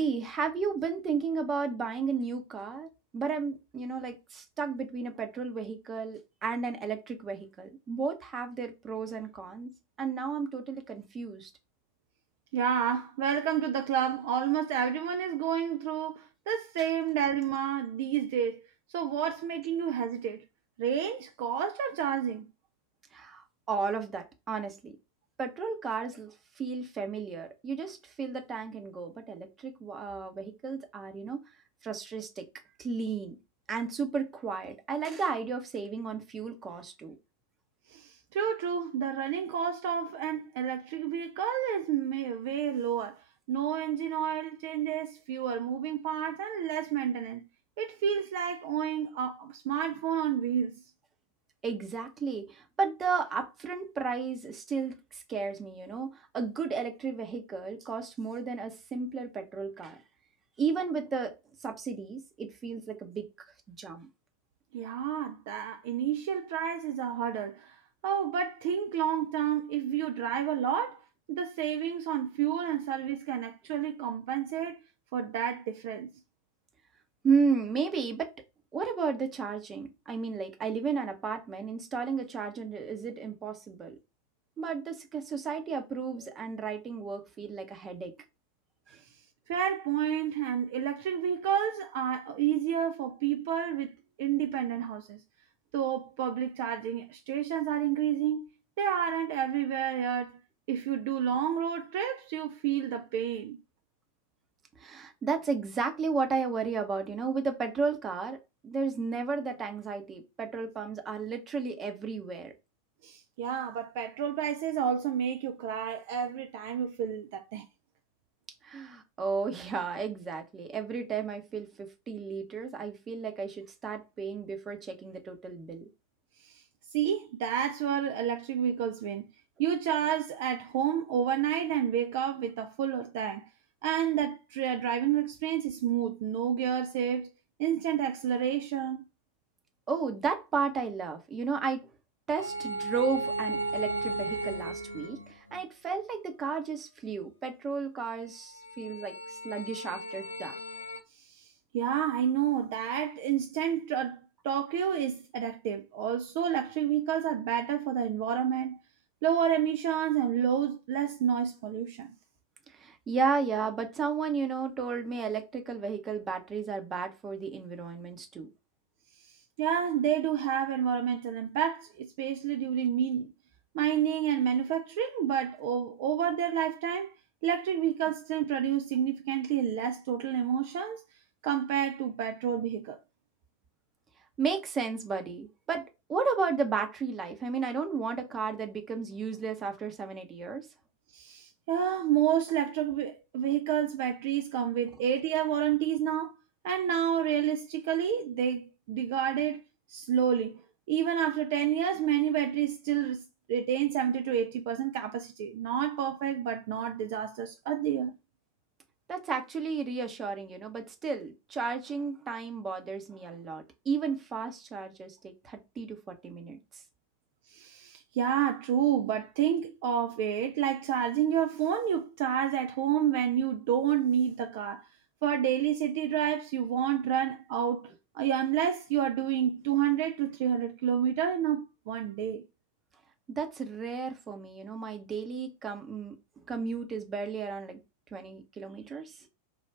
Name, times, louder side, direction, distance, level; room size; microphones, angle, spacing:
voice 1, 0.0-9.7 10.0-11.5 23.1-25.0 25.4-31.4 31.8-32.5 32.8-33.4 33.7-37.1 51.6-60.0 60.6-61.3 61.6-63.3 63.8-64.1 77.2-78.3 78.7-84.0 84.6-88.1 88.9-89.0 104.8-108.4 108.6-112.5 118.6-125.9 139.9-141.9 142.3-150.6 162.8-168.5 184.4-190.7 209.1-216.6 233.3-236.2 236.5-237.8 238.1-239.3, right 5 dB, 25° right, 0.8 m, -33 dB
voice 2, 12.5-18.6 18.9-20.4 20.8-22.5 37.9-43.2 43.5-47.4 47.8-50.7 64.7-67.7 68.0-71.0 71.3-74.8 75.1-76.1 89.5-93.9 94.2-95.2 95.7-98.4 98.8-100.3 100.7-103.6 113.0-117.6 126.4-126.6 126.9-129.3 129.6-133.5 133.8-137.3 137.6-139.0 151.2-151.5 151.7-158.8 159.2-162.1 169.6-173.3 173.7-177.1 177.4-181.0 181.4-183.0 191.1-196.3 196.6-199.6 199.9-200.6 200.9-203.2 203.5-208.1 217.5-224.9 225.2-232.4, right 9 dB, 50° right, 0.3 m, -29 dB
sound 1, 142.4-145.6 148.4-151.0, right 2 dB, 80° left, 0.5 m, -35 dB
3.3 x 2.4 x 4.4 m
figure-of-eight pair, 90°, 0 cm